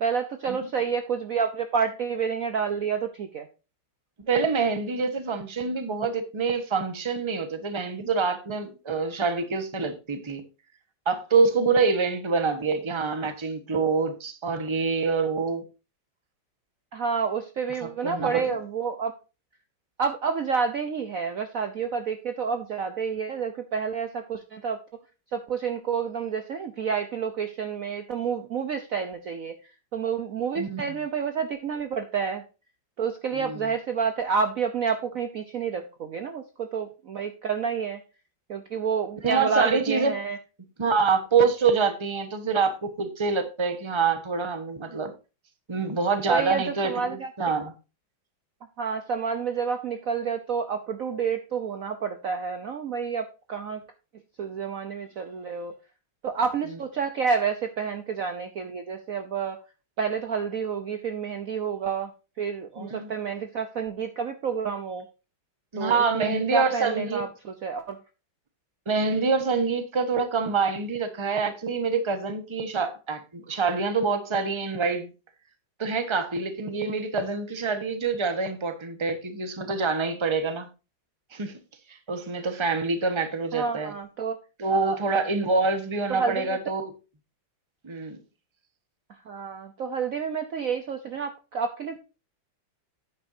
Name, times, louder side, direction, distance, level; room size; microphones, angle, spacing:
voice 1, 0.0-3.5 16.9-19.1 20.0-24.8 25.3-32.4 33.0-38.0 38.5-40.4 46.3-47.3 48.8-53.8 54.4-55.7 56.2-59.6 60.0-62.1 62.4-65.1 65.8-68.0 83.5-84.4 84.7-85.0 86.1-86.6 89.3-92.0, right 6 dB, 55° right, 1.1 m, -29 dB
voice 2, 4.2-10.4 11.0-15.6 18.0-18.6 30.6-30.9 33.3-33.6 39.2-40.1 40.8-45.1 45.7-47.7 62.8-63.1 65.7-67.2 68.9-75.1 75.8-80.7 81.3-81.6 81.9-83.9 84.6-86.9 87.8-88.2, right 4 dB, 15° right, 1.1 m, -26 dB
10.5 x 9.3 x 2.7 m
omnidirectional pair, 2.1 m